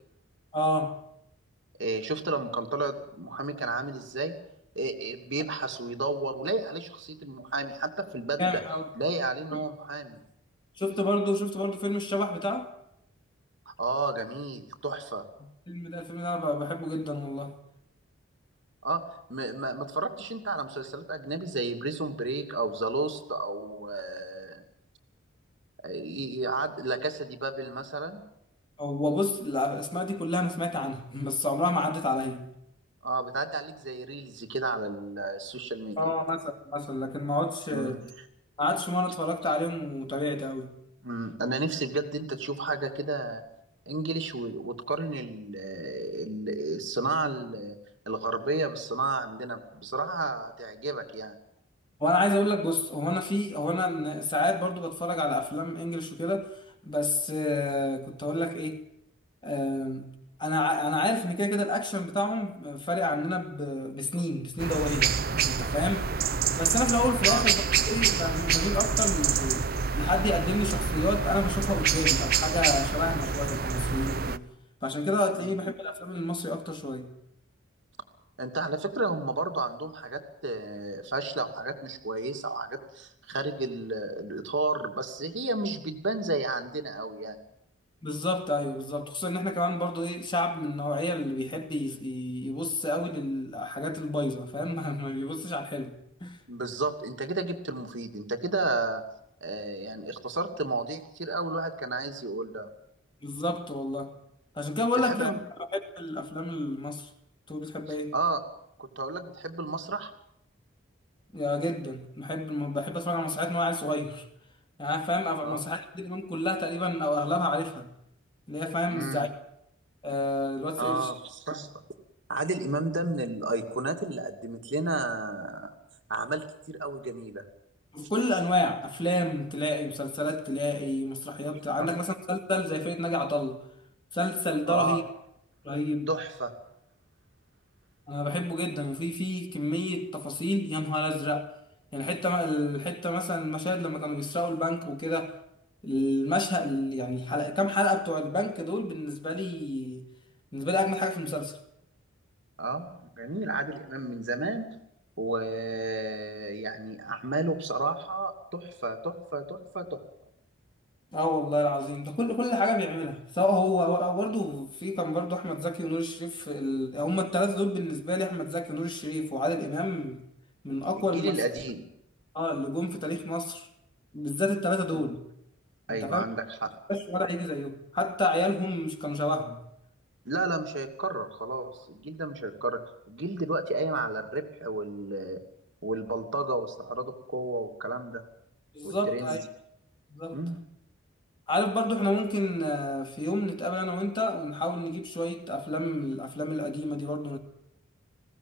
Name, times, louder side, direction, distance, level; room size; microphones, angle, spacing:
voice 1, 0.5-1.0 8.4-8.9 9.5-9.6 10.8-12.7 15.7-17.6 28.8-32.5 36.0-38.0 38.6-40.7 52.0-56.5 56.9-58.8 59.4-60.1 60.4-65.2 65.4-66.1 66.6-67.6 67.9-74.5 74.8-77.1 88.0-95.9 96.2-96.4 103.2-104.1 104.6-105.3 105.6-105.7 106.0-107.1 107.5-108.1 111.3-114.3 114.8-117.9 118.5-119.3 120.0-121.1 121.5-121.6 127.9-133.6 134.1-135.0 135.6-136.1 138.1-141.5 141.9-145.4 145.8-150.1 150.5-151.6 161.1-170.2 170.6-171.3 172.3-173.7 174.1-175.2 176.0-176.2 176.9-179.6 188.8-189.4 190.1-190.4 191.5-197.4, left 1 dB, 25° left, 2.3 m, -29 dB
voice 2, 1.8-4.3 4.7-8.6 8.9-10.2 13.7-15.2 18.8-19.0 19.3-24.6 25.8-28.2 33.0-36.1 37.7-38.0 41.0-43.4 43.9-47.8 48.1-51.3 67.2-67.5 75.4-75.5 78.4-87.4 96.5-99.0 99.4-102.7 105.0-105.4 107.9-108.4 108.8-110.1 115.4-115.6 118.9-119.2 120.8-121.7 122.3-125.7 126.1-127.4 131.8-131.9 134.7-135.0 136.1-136.5 152.6-154.7 155.2-160.0 171.0-171.8 174.9-175.0 175.9-176.6 180.2-182.8 183.1-185.4 185.8-188.2 188.8-189.4 190.3-190.6, right 2 dB, 65° right, 2.7 m, -32 dB
sound 1, 64.6-74.4, right 7 dB, 50° right, 0.8 m, -27 dB
21.0 x 17.0 x 9.0 m
head